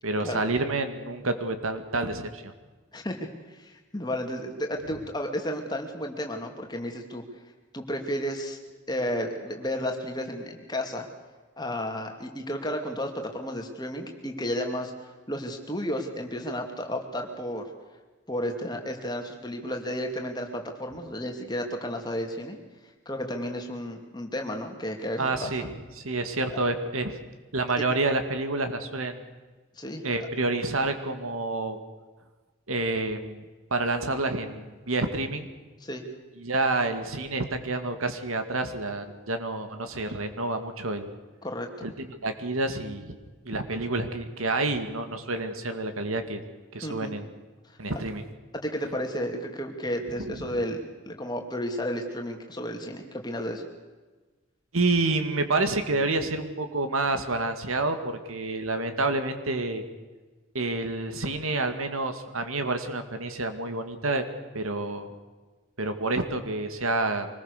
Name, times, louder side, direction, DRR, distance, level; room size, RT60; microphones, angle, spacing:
voice 1, 0.0-2.5 25.2-27.2 27.5-29.2 30.0-31.8 32.7-33.4 33.7-35.5 36.4-41.1 41.8-43.1 43.4-46.4 46.7-47.3 47.8-48.2 50.2-50.6 54.7-59.8 60.5-64.2 64.5-65.1 65.8-67.3, right 2 dB, 90° right, 8 dB, 2.3 m, -28 dB
voice 2, 2.9-3.3 3.6-7.2 7.7-8.6 8.9-11.1 11.6-14.9 15.3-17.6 18.3-22.6 23.1-25.7 29.8-30.1 35.8-36.0 41.4-41.9 46.8-47.2 47.9-48.0 48.5-50.8 51.1-53.7, equal, 20° left, 3 dB, 2.6 m, -32 dB
24.5 x 20.0 x 6.7 m, 1.3 s
head